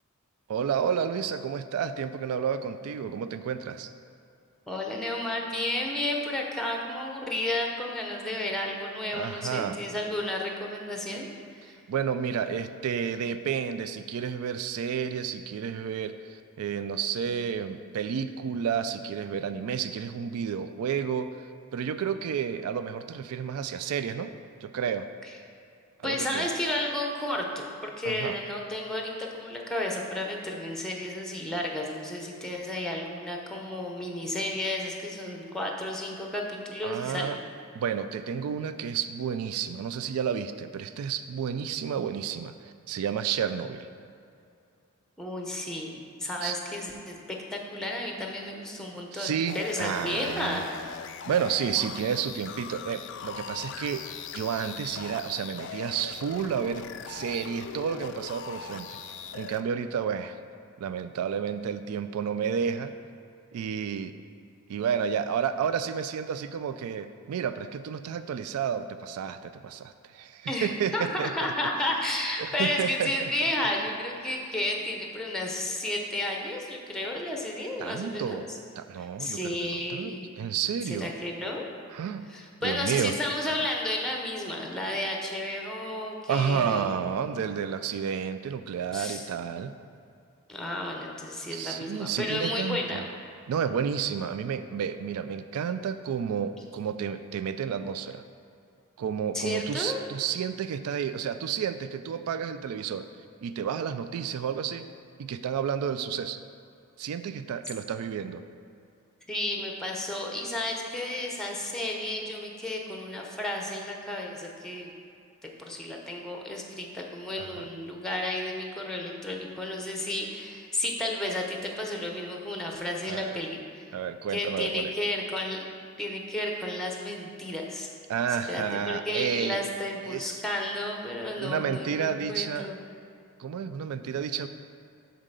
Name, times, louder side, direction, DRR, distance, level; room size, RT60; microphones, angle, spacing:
voice 1, 0.5-3.9 9.1-9.8 11.6-21.5 21.7-24.3 24.6-25.1 26.0-26.5 28.1-28.4 36.8-37.4 37.7-43.9 46.4-46.6 49.1-50.7 51.3-54.1 54.3-58.9 59.3-60.4 60.8-62.9 63.5-64.1 64.7-71.3 72.4-73.3 74.2-74.4 77.8-78.5 78.8-81.1 81.9-82.3 82.6-83.2 86.3-89.7 91.5-93.0 93.5-98.2 99.0-103.1 103.4-104.9 105.2-106.4 107.0-108.4 117.4-117.7 123.1-123.4 123.9-124.9 128.1-129.6 130.0-130.4 131.4-132.7 133.4-134.5, right 7 dB, 80° right, 12 dB, 0.3 m, -31 dB
voice 2, 4.7-11.3 11.6-11.8 26.0-37.4 45.2-50.9 70.5-78.6 79.0-80.3 81.0-81.7 82.3-86.9 88.9-89.2 90.5-93.0 99.3-100.0 109.3-114.9 115.6-123.8 124.3-125.6 126.0-127.9 128.5-132.8, left 1 dB, 5° left, 0 dB, 0.7 m, -32 dB
sound 1, 49.5-59.6, left 7 dB, 55° left, 0.3 m, -40 dB
7.4 x 4.0 x 6.7 m, 2.5 s
head